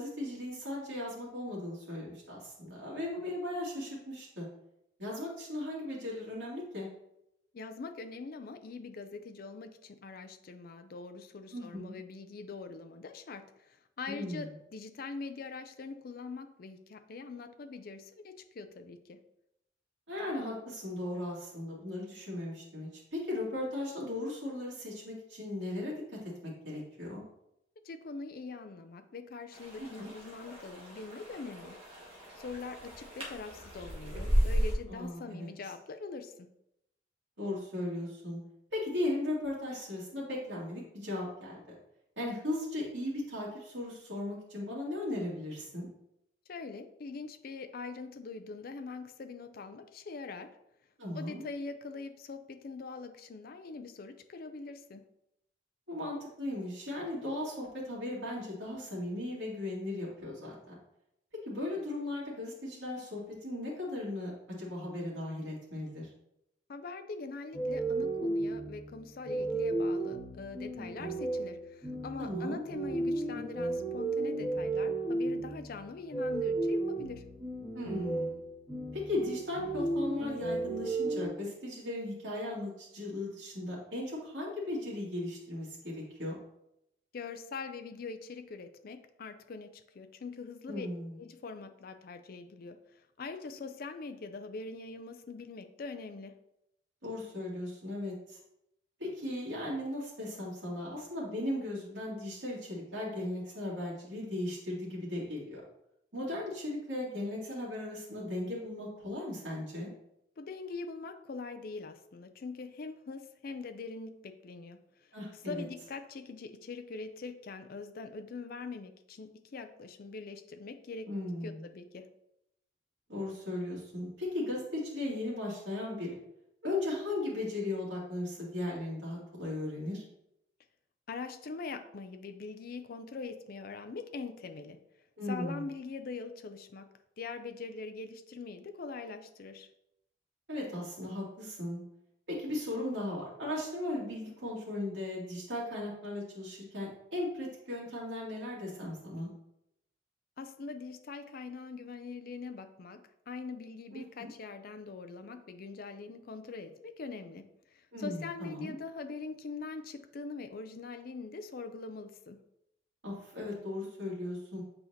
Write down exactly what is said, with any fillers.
gazeteciliğin sadece yazmak olmadığını söylemişti aslında ve bu beni bayağı şaşırtmıştı. Yazmak dışında hangi beceriler önemli ki? Yazmak önemli ama iyi bir gazeteci olmak için araştırma, doğru soru Hı sorma hı. ve bilgiyi doğrulama da şart. Hımm. Ayrıca dijital medya araçlarını kullanmak ve hikaye anlatma becerisi öne çıkıyor tabii ki. Yani haklısın, doğru aslında. Bunları düşünmemiştim hiç. Peki röportajda doğru soruları seçmek için nelere dikkat etmek gerekiyor? Önce konuyu iyi anlamak ve Hı karşındakinin hı. uzmanlık alanını bilmek önemli. Sorular açık ve tarafsız olmalı. Böylece daha A, samimi evet. cevaplar alırsın. Doğru söylüyorsun. Peki diyelim röportaj sırasında beklenmedik bir cevap geldi. Yani hızlıca iyi bir takip sorusu sormak için bana ne önerebilirsin? Şöyle, ilginç bir ayrıntı duyduğunda hemen kısa bir not almak işe yarar. O Tamam. detayı yakalayıp sohbetin doğal akışından yeni bir soru çıkarabilirsin. Bu mantıklıymış. Yani doğal sohbet haberi bence daha samimi ve güvenilir yapıyor zaten. Peki böyle durumlarda gazeteciler sohbetin ne kadarını acaba habere dahil etmelidir? Haberde genellikle ana konuya ve kamusal ilgiye bağlı e, detaylar seçilir. Ama ana Tamam. temayı güçlendiren spontane detaylar haberi daha canlı ve inandırıcı yapabilir. Hmm. Peki dijital platformlar yaygınlaşınca gazetecilerin hikaye anlatıcılığı dışında en çok hangi beceriyi geliştirmesi gerekiyor? Görsel ve video içerik üretmek artık öne çıkıyor. Çünkü hızlı ve Hmm. etkileyici formatlar tercih ediliyor. Ayrıca sosyal medyada haberin yayılmasını bilmek de önemli. Doğru söylüyorsun, evet. Peki, yani, nasıl desem sana, aslında benim gözümden dijital içerikler geleneksel haberciliği değiştirdi gibi de geliyor. Modern içerikle geleneksel haber arasında denge bulmak kolay mı sence? Bu dengeyi bulmak kolay değil aslında. Çünkü hem hız hem de derinlik bekleniyor. Ah, Kısa ve evet. dikkat çekici içerik üretirken özden ödün vermemek için iki yaklaşımı birleştirmek gerekiyor Hımm, tabii ki. doğru söylüyorsun. Peki, gazeteciliğe yeni başlayan biri önce hangi beceriye odaklanırsa diğerlerini daha kolay öğrenir? Araştırma yapmayı ve bilgiyi kontrol etmeyi öğrenmek en temeli. Sağlam Hımm. bilgiye dayalı çalışmak, diğer becerileri geliştirmeyi de kolaylaştırır. Evet, aslında haklısın. Peki bir sorum daha var. Araştırma ve bilgi kontrolünde dijital kaynaklarla çalışırken en pratik yöntemler neler desem sana? Aslında dijital kaynağın güvenilirliğine bakmak, aynı bilgiyi Hı hı. birkaç yerden doğrulamak ve güncelliğini kontrol etmek önemli. Hımm, Sosyal tamam. medyada haberin kimden çıktığını ve orijinalliğini de sorgulamalısın. Of, evet, doğru söylüyorsun.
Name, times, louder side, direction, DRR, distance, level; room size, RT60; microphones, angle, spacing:
voice 1, 0.0-4.5 5.0-6.9 11.5-12.0 14.1-14.5 20.1-27.2 29.8-30.1 34.9-35.5 37.4-38.4 38.7-41.6 42.2-45.9 51.0-51.5 55.9-60.7 61.4-66.1 72.2-72.7 77.7-78.4 78.9-86.4 90.7-91.2 97.0-98.4 99.0-105.6 106.1-109.9 115.1-115.6 121.1-121.7 123.1-126.2 126.6-130.0 135.2-135.6 140.5-141.8 142.3-149.3 153.9-154.3 157.9-158.8 163.0-164.6, left 1 dB, 80° right, -5 dB, 2.3 m, -37 dB
voice 2, 7.5-19.2 27.8-31.8 32.4-36.5 46.5-50.5 51.1-55.0 66.7-77.2 87.1-90.9 91.2-92.8 93.2-96.3 110.4-114.8 115.5-121.1 121.4-122.1 131.1-134.8 135.3-136.9 137.2-139.7 150.4-162.4, left 4 dB, 55° left, 9 dB, 0.4 m, -43 dB
sound 1, 29.5-34.7, equal, 30° right, 1.6 m, -34 dB
sound 2, 67.5-81.3, right 2 dB, ahead, 2.4 m, -34 dB
7.8 x 4.4 x 2.8 m, 0.81 s
head